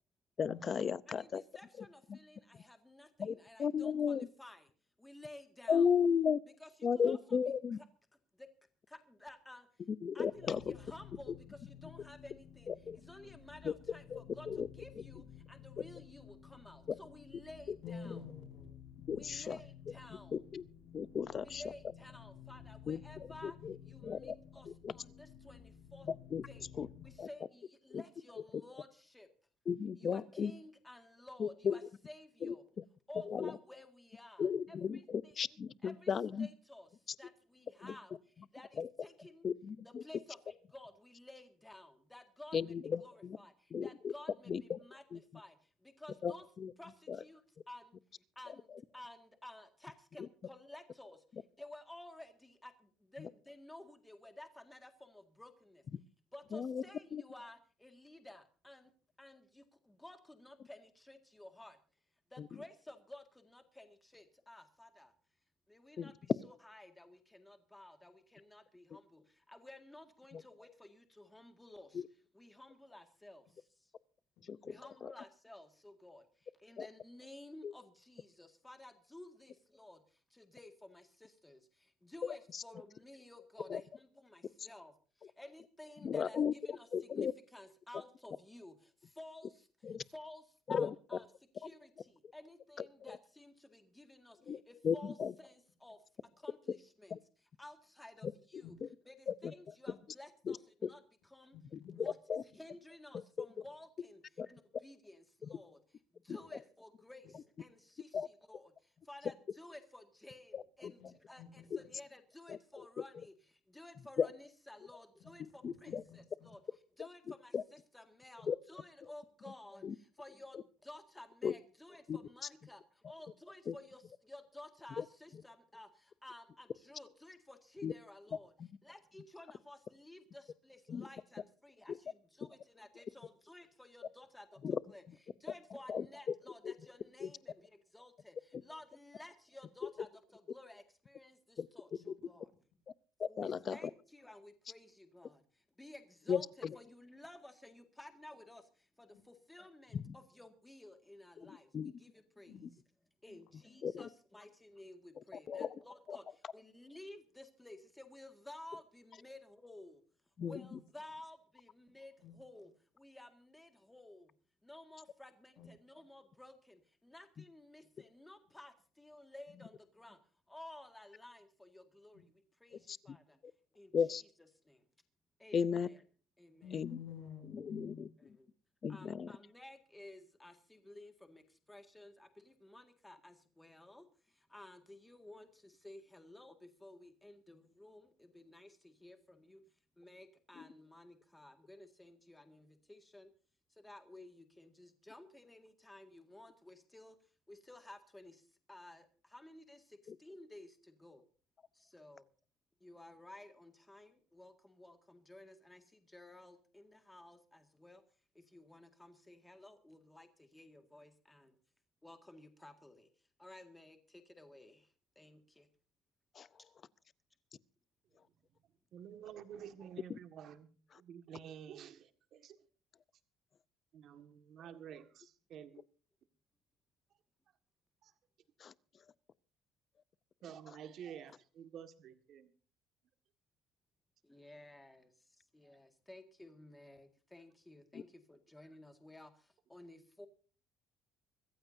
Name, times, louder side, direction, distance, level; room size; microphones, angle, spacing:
voice 1, 0.4-1.4 2.1-2.2 3.2-4.3 5.7-6.4 6.8-7.8 10.0-10.7 12.7-13.0 13.6-13.7 14.1-14.2 14.5-14.7 17.7-17.8 18.1-18.2 19.1-19.6 20.3-20.6 20.9-21.6 22.9-23.8 24.0-24.4 24.7-24.9 26.0-26.4 26.8-26.9 27.2-27.3 27.9-28.0 29.7-30.5 31.4-31.8 32.4-32.5 33.3-33.5 34.4-36.5 37.8-37.9 38.8-38.9 39.4-40.0 42.5-43.4 43.7-44.1 44.5-44.8 45.1-45.2 46.2-46.7 47.1-47.2 53.2-53.3 56.5-56.8 57.1-57.2 62.4-62.5 66.0-66.1 70.3-70.4 71.9-72.0 74.4-74.6 75.0-75.1 76.8-76.9 77.6-77.7 83.7-83.8 86.0-86.5 86.9-87.3 89.8-90.0 90.7-90.9 93.1-93.2 94.5-95.3 97.1-97.2 98.2-98.9 99.3-99.5 100.5-100.6 102.3-102.4 104.4-104.5 105.4-105.5 106.3-106.4 108.1-108.3 110.5-110.9 111.7-111.8 112.5-112.6 114.2-114.3 115.4-116.0 117.5-117.6 118.5-118.6 119.8-119.9 121.4-121.5 122.1-122.2 123.7-123.8 125.0-125.1 127.8-127.9 130.9-131.0 131.9-132.0 134.6-134.8 135.9-136.1 136.6-136.7 137.2-137.3 139.8-139.9 141.6-141.7 143.2-143.9 146.3-146.8 151.4-151.9 153.8-154.1 155.5-155.7 156.1-156.2 160.4-160.6 172.9-173.2 173.9-174.2 175.5-175.9 176.7-177.0 177.5-178.1 178.8-179.3 190.6-190.7 216.4-216.5 220.1-220.2 228.6-228.7 237.9-238.0, left 7 dB, 30° left, 0.6 m, -35 dB
voice 2, 1.1-4.7 5.0-5.9 6.6-7.5 8.3-8.5 8.9-9.8 10.1-18.3 19.1-20.4 21.4-26.1 26.5-26.7 27.0-29.3 30.0-32.6 33.1-35.5 35.8-39.5 39.8-45.0 45.3-46.5 46.8-55.8 56.3-58.9 59.2-61.8 62.3-65.1 65.7-72.0 72.3-73.9 74.6-89.7 90.0-91.3 91.5-96.1 96.4-98.8 99.1-101.6 101.9-102.2 102.4-105.8 106.1-128.5 128.8-134.6 134.9-135.0 135.4-142.5 143.3-152.7 153.2-160.0 160.4-164.4 164.6-173.4 173.7-173.9 174.6-174.9 175.4-176.0 176.4-176.8 178.2-178.5 178.9-193.3 193.7-201.2 201.7-202.3 202.8-208.0 208.3-211.6 212.0-215.7 234.2-240.3, left 1 dB, 5° left, 1.8 m, -55 dB
sound 1, 10.2-27.3, left 9 dB, 65° left, 1.6 m, -54 dB
voice 3, 17.8-18.7 101.5-102.1 111.0-111.1 111.4-111.5 115.8-116.5 152.4-152.7 153.3-153.4 160.6-160.8 162.2-162.3 165.6-165.7 176.6-178.1, left 7 dB, 80° left, 6.7 m, -49 dB
voice 4, 218.9-222.6 223.9-225.8 228.0-228.1 230.4-232.5, right 9 dB, 50° right, 1.7 m, -51 dB
24.5 x 15.0 x 2.7 m
cardioid pair, 155°, 0 cm